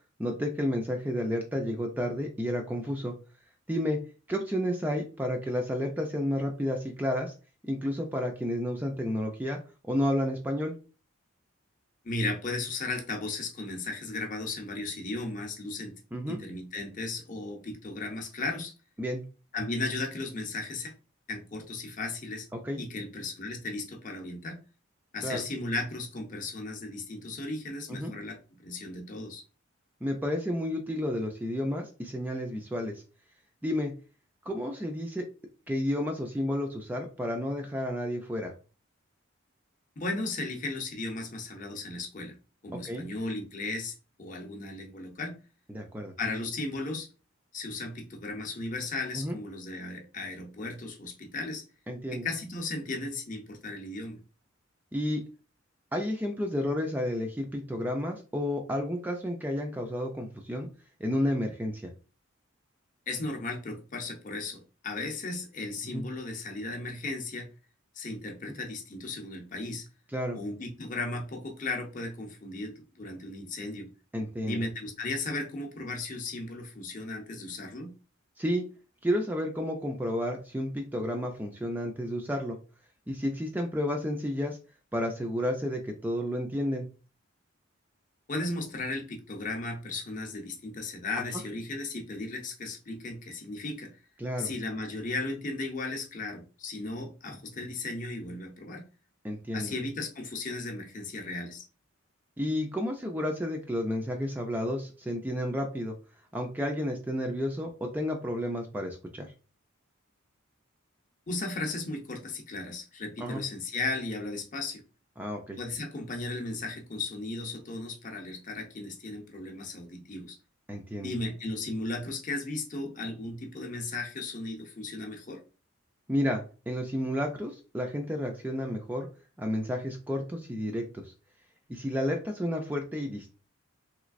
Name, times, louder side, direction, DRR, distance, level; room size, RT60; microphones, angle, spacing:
voice 1, 0.2-3.1 3.7-4.0 4.3-7.3 7.6-9.6 9.8-10.7 16.1-16.4 19.0-19.2 22.5-22.8 25.2-25.5 27.9-28.1 30.0-32.9 33.6-33.9 34.5-35.3 35.7-38.5 42.8-43.1 45.7-46.1 49.2-49.4 51.9-52.3 54.9-55.2 55.9-60.7 61.0-61.8 65.9-66.0 70.1-70.4 74.1-74.7 78.4-78.6 79.0-82.6 83.1-84.6 84.9-86.9 94.2-94.5 99.2-99.7 102.4-105.9 106.3-109.3 113.2-113.4 115.2-115.6 120.7-121.1 126.1-129.1 129.4-131.1 131.7-133.3, equal, 10° right, 2 dB, 0.3 m, -31 dB
voice 2, 12.0-15.9 16.3-18.7 19.5-20.9 21.3-22.5 22.8-24.6 25.1-29.4 40.0-42.3 42.6-45.4 46.2-47.1 47.5-51.6 52.1-54.2 63.1-67.5 67.9-69.8 70.3-73.9 74.5-77.9 88.3-93.9 94.4-98.9 99.5-101.6 111.3-114.8 115.6-120.4 121.0-125.4, left 2 dB, 40° left, 3 dB, 0.6 m, -36 dB
3.2 x 3.0 x 2.4 m, 0.35 s
head